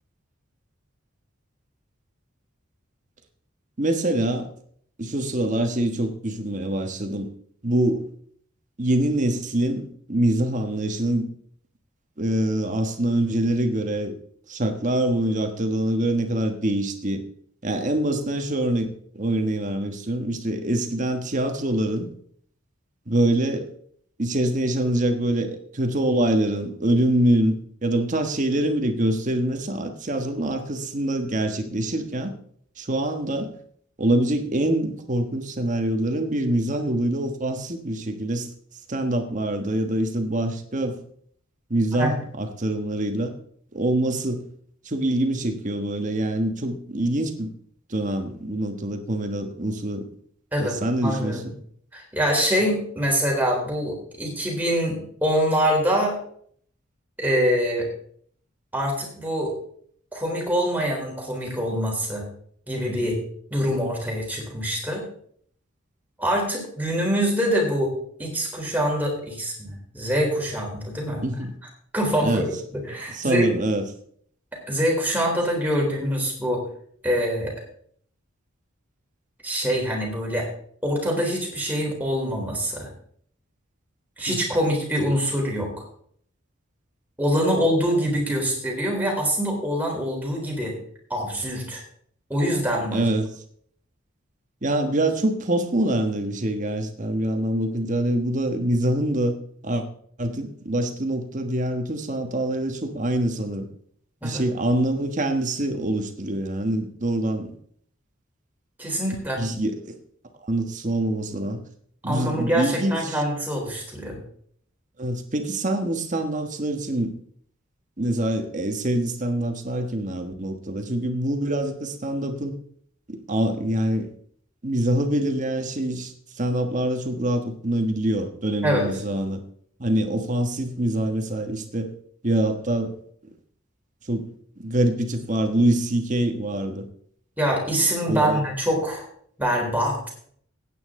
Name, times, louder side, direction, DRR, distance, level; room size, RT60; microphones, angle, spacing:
voice 1, 3.8-4.5 5.0-7.3 7.6-8.1 8.8-11.2 12.2-14.1 14.5-17.2 17.6-18.9 19.1-22.1 23.1-23.7 24.2-32.3 32.8-33.5 34.0-38.5 38.9-41.0 41.7-43.3 43.7-44.4 44.8-47.5 47.9-50.0 50.6-51.5 71.2-71.5 72.2-72.5 73.1-73.9 84.3-84.4 92.9-93.3 94.6-99.4 99.6-99.8 100.2-103.7 104.2-107.5 109.4-110.0 110.4-111.6 112.0-113.2 115.0-117.1 118.0-122.5 123.1-124.1 124.6-129.4 129.8-131.9 132.2-132.9 134.1-134.3 134.6-136.9 138.1-138.4, right 1 dB, 40° right, 6 dB, 1.4 m, -25 dB
voice 2, 50.5-51.5 51.9-56.2 57.2-57.9 58.7-59.5 60.1-62.2 62.7-63.2 63.5-65.0 66.2-67.9 68.2-71.2 71.9-72.4 72.7-73.5 74.7-76.6 77.0-77.6 79.4-80.5 80.8-82.9 84.2-85.7 87.2-90.7 91.1-91.8 92.3-93.1 104.2-104.5 108.8-109.4 112.0-114.2 128.6-128.9 137.4-139.1 139.4-140.1, equal, 10° right, -2 dB, 3.7 m, -24 dB
15.5 x 9.1 x 3.7 m, 0.62 s
head